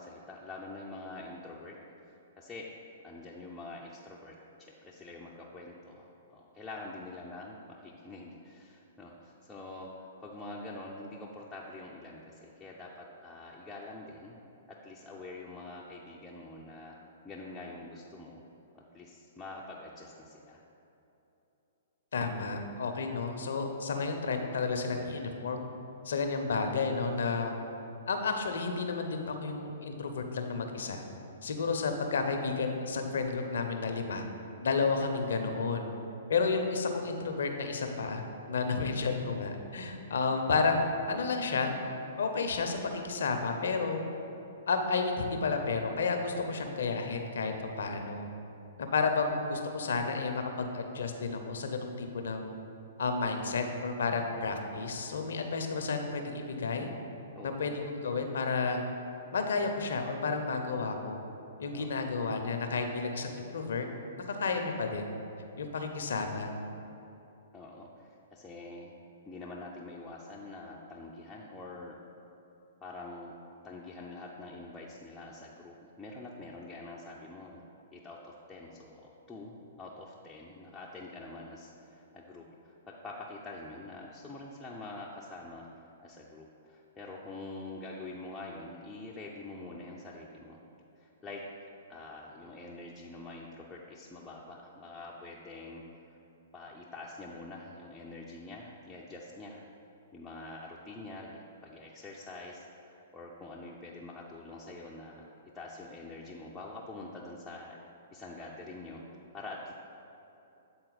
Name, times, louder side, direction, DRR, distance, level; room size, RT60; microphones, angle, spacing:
voice 1, 0.0-1.8 2.4-2.7 3.0-14.4 14.8-17.0 17.2-18.4 18.7-20.6 57.3-57.8 61.7-62.0 67.5-68.9 69.3-72.0 72.8-73.4 73.6-77.7 77.9-82.7 83.0-90.6 91.0-91.4 91.9-96.2 96.5-99.6 100.1-105.2 105.5-107.8 108.1-109.0 109.3-109.7, left 2 dB, 10° left, -5 dB, 0.5 m, -45 dB
voice 2, 22.1-25.6 26.0-27.5 28.1-31.0 31.4-34.3 34.6-35.9 36.3-41.7 42.2-44.0 44.7-48.3 48.9-52.5 53.0-56.9 57.4-58.8 59.3-61.2 61.6-63.9 64.2-65.0 65.6-66.5, left 4 dB, 70° left, 5 dB, 0.7 m, -31 dB
7.7 x 4.1 x 4.0 m, 2.9 s
hypercardioid pair, 120°, 0 cm